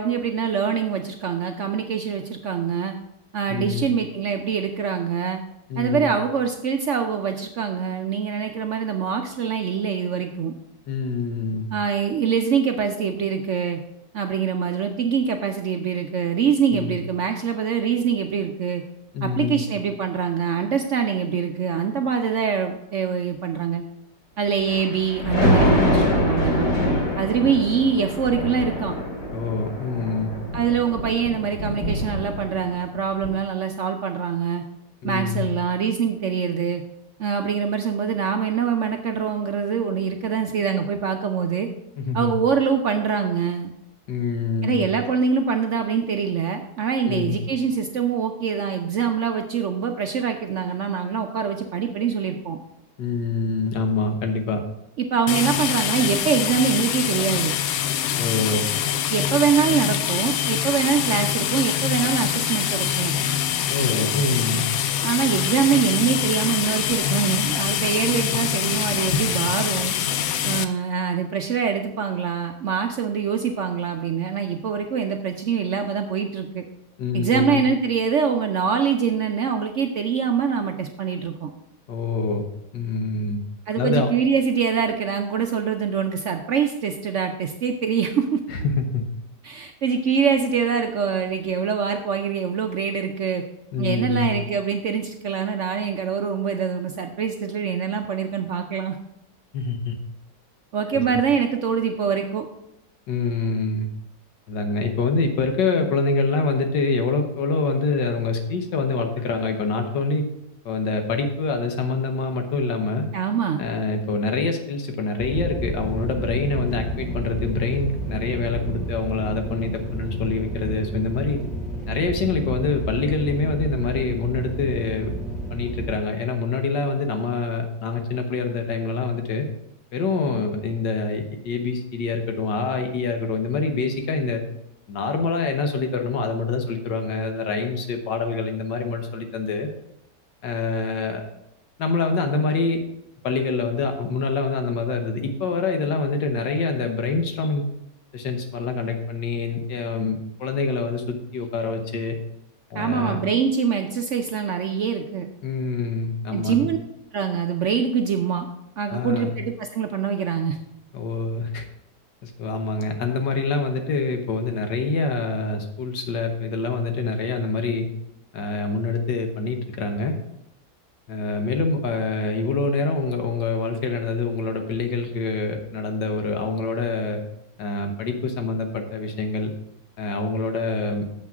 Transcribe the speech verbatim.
அவங்க எப்படின்னா லேர்னிங் வச்சுருக்காங்க, கம்யூனிகேஷன் வச்சுருக்காங்க, டிசிஷன் மேக்கிங்லாம் எப்படி எடுக்கிறாங்க, அந்த மாதிரி ம். அவங்க ஒரு ஸ்கில்ஸ் அவங்க வச்சுருக்காங்க. நீங்கள் நினைக்கிற மாதிரி இந்த மார்க்ஸ்லலாம் இல்லை இது வரைக்கும். ம். லிஸ்னிங் கெப்பாசிட்டி எப்படி இருக்குது அப்படிங்கிற மாதிரி, திங்கிங் கெப்பாசிட்டி எப்படி இருக்குது, ரீசனிங் எப்படி ம். இருக்குது, மேக்ஸில் பார்த்தா ரீசனிங் எப்படி இருக்குது, ம். அப்ளிகேஷன் எப்படி பண்ணுறாங்க, அண்டர்ஸ்டாண்டிங் எப்படி இருக்குது, அந்த மாதிரி தான் பண்ணுறாங்க. அதில் ஏபி அந்த மாதிரி முடிச்சிருக்காங்க அவ்வளோதான். அதுலேயுமே இ எஃப் வரைக்கும்லாம் இருக்கான். ஓ! ம். அதில் உங்கள் பையன் இந்த மாதிரி கம்யூனிகேஷன் நல்லா பண்ணுறாங்க, ப்ராப்ளம்லாம் நல்லா சால்வ் பண்ணுறாங்க, மேக்ஸ் ம். எல்லாம் ரீசனிங் தெரியுது அப்படிங்கிற மாதிரி சொல்லும்போது நாம் என்ன மெனக்கடுறோங்கிறது ஒன்று இருக்க தான் செய்யுது. அங்கே போய் பார்க்கும்போது அவங்க ஓரளவு பண்ணுறாங்க. ஏன்னா ம். எல்லா குழந்தைங்களும் பண்ணுதா அப்படின்னு தெரியல. ஆனால் இந்த ம். எஜுகேஷன் சிஸ்டமும் ஓகே தான். எக்ஸாம்லாம் வச்சு ரொம்ப ப்ரெஷர் ஆக்கியிருந்தாங்கன்னா நாங்களாம் உட்கார வச்சு படி படின்னு சொல்லியிருப்போம். ம். ஆமா, கண்டிப்பா. இப்ப அவங்க என்ன பண்றாங்கன்னா, எப்ப எக்ஸாம்னு எங்களுக்கே தெரியாது. ஓ! எப்ப வேணாலும் நடக்கும். எப்ப வேணாலும் கிளாஸ் இருக்கும். எப்ப வேணாலும் அசஸ்மென்ட் இருக்கும். ஓ! ம். ஆனா எக்ஸாம்னா என்னன்னே தெரியாம இன்ன வரைக்கும் இருக்கிறாங்க. அடுத்த இயர்ல தான் தெரியும். அது எப்படி மாறும்? அ அது ப்ரெஷரா எடுத்துப்பாங்களா? மார்க்ஸ வந்து யோசிப்பாங்களா? அப்படின்னு. ஆனா இப்ப வரைக்கும் எந்த பிரச்சனையும் இல்லாம தான் போயிட்டுருக்கு. எக்ஸாம்னா ம். என்னன்னு தெரியாது. அவங்க நாலேட்ஜ் என்னன்னு அவங்களுக்கே தெரியாம நாம டெஸ்ட் பண்ணிட்டுருக்கோம். ஓ! ம். அது அதாவது கொஞ்சம் கியூரியாசிட்டியா தான் இருக்கு. நான் கூட சொல்றது உண்டு. உனக்கு சர்ப்ரைஸ் டெஸ்ட்டுடா டெஸ்ட்டே தெரியாம கொஞ்சம் கியூரியாசிட்டியா தான் இருக்கும். இன்னைக்கு எவ்வளோ மார்க் வாங்கியிருக்க? எவ்வளோ கிரேட் இருக்கு? என்னலாம் ம். இருக்கு? அப்படின்னு தெரிஞ்சுக்கலான்னு நானும் என் கணவரும் ரொம்ப இதாக சர்ப்ரைஸ் டெஸ்ட்ல நீ என்னலாம் பண்ணியிருக்கன்னு பார்க்கலாம். ஓகே மாரி தான் எனக்கு தோணுது இப்போ வரைக்கும். ம். அதாங்க. இப்போ வந்து இப்ப இருக்க குழந்தைகள்லாம் வந்துட்டு எவ்வளோக்கு எவ்வளோ வந்து அவங்க ஸ்கில்ஸ வந்து வளர்த்துக்கிறாங்க. இப்போ நாட் ஒன்லி இப்போ அந்த படிப்பு அது சம்மந்தமா மட்டும் இல்லாம, ஆமா. அ இப்போ நெறைய ஸ்கில்ஸ் இப்போ நெறைய இருக்கு. அவங்களோட பிரெயின வந்து ஆக்டிவேட் பண்றது, பிரெயின்க்கு நெறைய வேலை குடுத்து அவங்கள அத பண்ணு, இத பண்ணுன்னு சொல்லி வைக்கிறது. ஸோ இந்த மாரி நெறைய விஷயங்கள் இப்போ வந்து பள்ளிகள்லயுமே வந்து இந்த மாரி முன்னெடுத்து பண்ணிட்டு இருக்கிறாங்க. ஏன்னா முன்னாடிலாம் வந்து நம்ம நாங்க சின்ன பிள்ளையா இருந்த டைம்லலாம் வந்துட்டு, வெறும் இந்த ஏபிசிடியா இருக்கட்டும், அ, ஆ, இ, ஈயா இருக்கட்டும், இந்த மாரி பேசிக்கா இந்த நார்மலா என்ன சொல்லி தரணுமோ, அத மட்டும் தான் சொல்லி தருவாங்க. இந்த ரைம்ஸு, பாடல்கள் இந்த மாரி மட்டும் சொல்லி தந்து, அ நம்மள வந்து அந்த மாரி பள்ளிகள்ல வந்து முன்னாடிலாம் வந்து அந்த மாரி தான் இருந்தது. இப்ப வர இதெல்லாம் வந்துட்டு நெறைய அந்த பிரெயின் ஸ்டார்மிங் செஷன்ஸ் மாரிலாம் கண்டக்ட் பண்ணி, அ குழந்தைகள வந்து சுத்தி உட்கார வச்சு, அ ஆமாமா. பிரெயின் ஜிம் எக்ஸர்சைஸ்லாம் நெறைய இருக்கு. ம். ஆமாங்க. ஜிம்முன்னு சொல்றாங்க. அது பிரெயினுக்கு ஜிம்மா. அங்க கூட்டிட்டு ஆ. போயிட்டு பசங்கள பண்ண வைக்கிறாங்க. ஓ! ஸோ ஆமாங்க. அந்த மாரிலாம் வந்துட்டு இப்போ வந்து நெறைய ஸ்கூல்ஸ்ல இதெல்லாம் வந்துட்டு நெறைய அந்த மாரி அ முன்னெடுத்து பண்ணிட்டு இருக்கிறாங்க. அ மேலும் அ இவ்வளோ நேரம் உங்க உங்க வாழ்க்கையில நடந்தது, உங்களோட பிள்ளைகளுக்கு நடந்த ஒரு அவங்களோட அ படிப்பு சம்மந்தப்பட்ட விஷயங்கள், அ அவங்களோட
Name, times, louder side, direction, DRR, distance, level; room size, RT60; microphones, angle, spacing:
voice 1, 0.0-2.9 3.3-5.4 5.8-10.5 11.7-13.8 14.1-18.8 19.2-23.8 24.4-26.7 27.2-29.0 30.5-34.6 35.0-36.8 37.2-41.7 42.1-43.7 44.6-52.6 55.0-57.6 59.1-63.1 65.0-70.0 70.4-76.6 77.1-81.5 83.7-88.4 89.4-93.4 93.8-99.0 100.7-102.5 113.1-113.6 152.7-155.3 156.3-156.8 157.1-158.5 158.8-160.6, right 7 dB, 65° right, 5 dB, 0.7 m, -24 dB
voice 2, 3.5-3.9 5.7-6.1 10.9-11.7 16.7-17.0 19.1-19.6 29.3-30.3 35.0-35.5 42.0-42.3 44.1-44.9 47.1-47.4 53.0-54.6 58.2-58.7 63.7-64.6 68.3-68.4 69.1-69.5 77.0-77.7 81.9-82.4 82.7-83.4 83.8-84.1 88.5-89.0 93.7-94.3 99.5-99.9 100.9-101.2 103.1-103.9 104.5-110.2 110.7-113.1 113.6-121.4 121.9-125.1 125.5-129.5 129.9-134.4 134.9-139.7 140.4-141.2 141.8-142.8 143.2-147.6 148.1-152.2 152.7-153.2 155.4-156.7 158.9-159.3 160.9-161.7 162.2-167.9 168.3-170.1 171.1-177.2 177.6-179.5 180.0-181.1, left 4 dB, 85° left, 6 dB, 1.8 m, -25 dB
Thunder, 24.5-32.8 33.2-33.3, equal, 40° left, 3.0 m, -24 dB
sound 1, 55.3-70.6, left 10 dB, 70° left, 0.9 m, -24 dB
sound 2, 115.2-125.9, right 1 dB, ahead, 2.1 m, -30 dB
7.3 x 5.9 x 6.1 m, 0.82 s
omnidirectional pair, 1.8 m